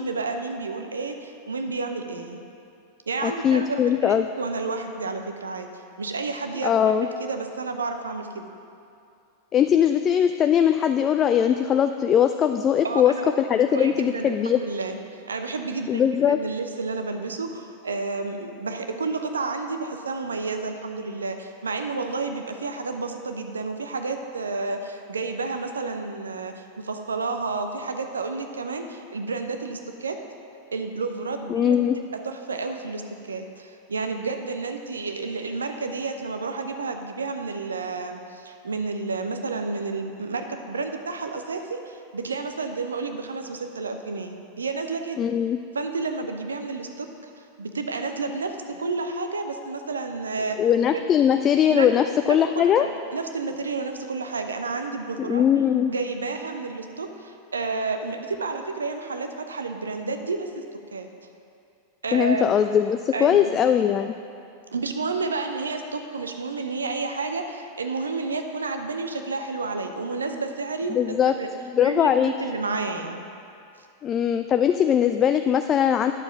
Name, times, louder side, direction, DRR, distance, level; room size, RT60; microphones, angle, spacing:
voice 1, 0.0-2.4 3.1-5.7 6.0-8.4 12.8-15.0 15.3-30.2 30.7-33.0 33.3-45.3 45.7-47.3 47.6-50.6 50.9-51.0 51.7-51.9 52.2-55.4 55.9-60.6 60.9-61.1 62.0-62.6 63.1-63.6 64.7-71.5 71.8-73.2, right 3 dB, 75° right, 5 dB, 0.8 m, -31 dB
voice 2, 3.2-4.3 6.6-7.1 9.5-14.6 15.9-16.4 31.5-32.0 45.2-45.6 50.5-52.9 55.2-55.9 62.1-64.2 70.9-71.3 71.6-72.3 74.0-76.1, left 9 dB, 30° left, 8 dB, 0.3 m, -20 dB
9.8 x 7.0 x 5.3 m, 2.5 s
figure-of-eight pair, 90°, 0 cm